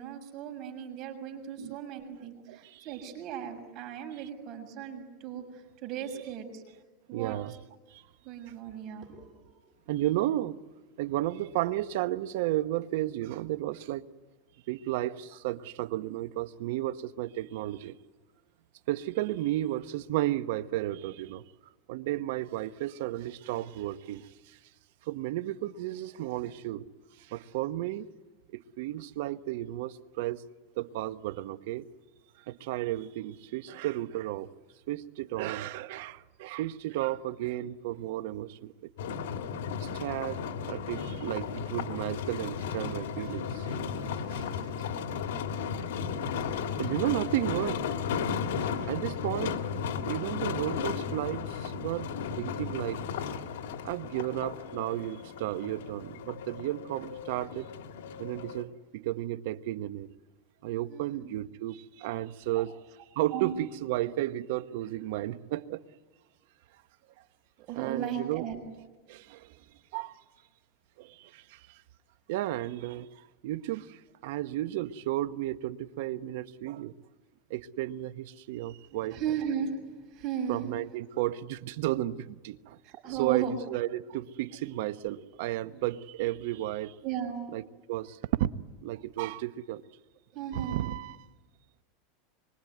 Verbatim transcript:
know so many, they are going through so many things. So actually i am, I am very concerned to today's kids, Yeah. what's going on. Yeah. And you know, like one of the funniest challenges I ever faced, you know, that was like big life sug- struggle. You know, it was me versus my technology. Specifically, me versus my Wi-Fi router. You know, one day my Wi-Fi suddenly stopped working. For many people, this is a small issue, but for me, it feels like the universe pressed the pause button. Okay, I tried everything, switched the router off, switched it on, switched it off again for more emotional effect. Stared at it like it would magically understand my feelings. And you know, nothing worked. At this point, even the voltage lights were blinking like, I've given up, now you start your turn. But the real problem started when I decided becoming a tech engineer. I opened YouTube and searched how to fix Wi-Fi without losing mine. Oh, And you like know, that. yeah, and uh, YouTube, as usual, showed me a twenty-five minutes video explaining the history of Wi-Fi from nineteen forty to two thousand fifty. So I Oh, decided to fix it myself. I unplugged every wire yeah. like it was like it was difficult. Mhm.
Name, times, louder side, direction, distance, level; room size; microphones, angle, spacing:
voice 1, 0.0-6.6 7.1-7.4 8.2-9.6 60.9-61.3 62.5-62.6 63.3-63.5 67.6-68.6 78.9-79.8 80.1-80.8 82.8-83.6 85.7-85.8 87.0-87.5 90.3-90.8, right 8 dB, 45° right, 6.6 m, -36 dB
voice 2, 2.5-2.9 7.1-7.6 7.9-8.0 9.9-10.6 11.0-14.1 14.7-18.0 18.9-21.4 21.9-24.6 25.1-26.9 27.2-28.1 28.5-30.4 30.8-31.9 32.5-34.5 34.9-38.9 39.8-43.8 44.3-44.5 46.8-47.8 48.3-49.6 50.1-53.0 53.8-57.7 58.2-60.1 60.6-62.8 63.1-65.8 67.7-68.4 69.1-69.6 69.9-70.2 71.0-71.7 72.3-73.1 73.4-76.9 77.5-79.2 80.5-82.8 83.1-87.0 87.5-87.6 87.9-88.2 88.8-89.8 90.5-91.2, right 15 dB, 70° right, 1.1 m, -33 dB
sound 1, 39.0-58.6, left 6 dB, 80° left, 1.9 m, -35 dB
25.5 x 24.0 x 9.4 m
supercardioid pair, 140°, 0 cm